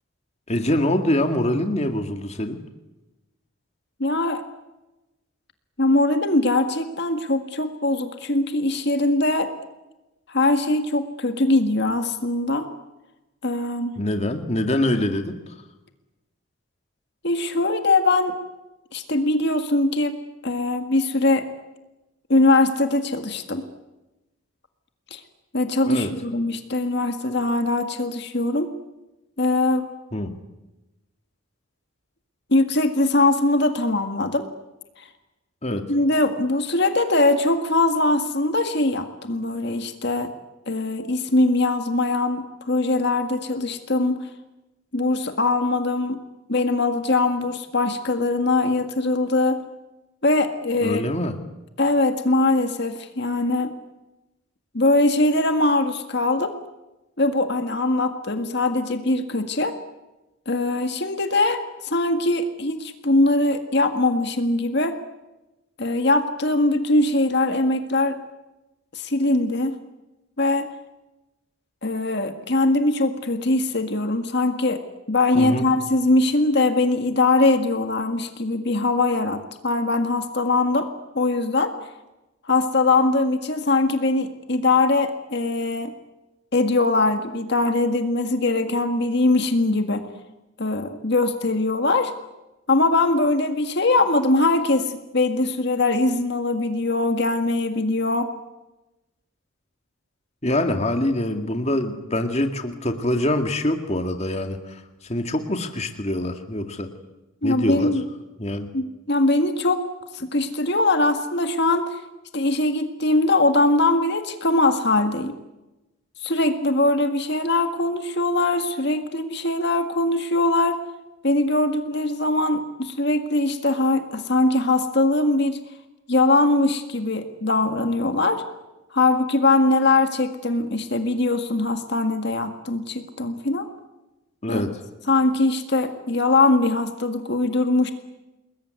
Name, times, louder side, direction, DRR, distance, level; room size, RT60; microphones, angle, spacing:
voice 1, 0.5-2.6 14.0-15.4 25.9-26.1 30.1-30.3 35.6-35.9 50.8-51.4 75.3-75.6 100.4-104.8 105.1-106.9 107.4-107.9 108.4-108.7 134.4-134.8, left 1 dB, 30° left, 6 dB, 2.1 m, -24 dB
voice 2, 4.0-4.4 5.8-9.5 10.3-12.7 13.4-13.9 17.2-18.4 18.9-20.2 20.4-21.5 22.3-23.7 25.1-25.2 25.5-28.7 29.4-29.9 32.5-34.5 35.0-35.1 35.9-40.3 40.7-44.3 44.9-46.2 46.5-49.6 50.2-51.0 51.8-53.7 54.7-56.6 57.2-59.8 60.5-64.9 65.8-68.2 68.9-69.8 70.4-70.7 71.8-74.8 75.1-80.9 81.2-81.9 82.5-85.9 86.5-90.1 90.6-92.1 92.7-98.3 107.4-108.1 108.7-109.8 110.1-112.0 112.3-115.4 116.2-120.8 121.2-125.6 126.1-128.4 128.9-133.7 134.5-134.6 135.1-137.9, left 2 dB, 50° left, 7 dB, 1.8 m, -21 dB
29.0 x 21.5 x 9.6 m, 1.0 s
head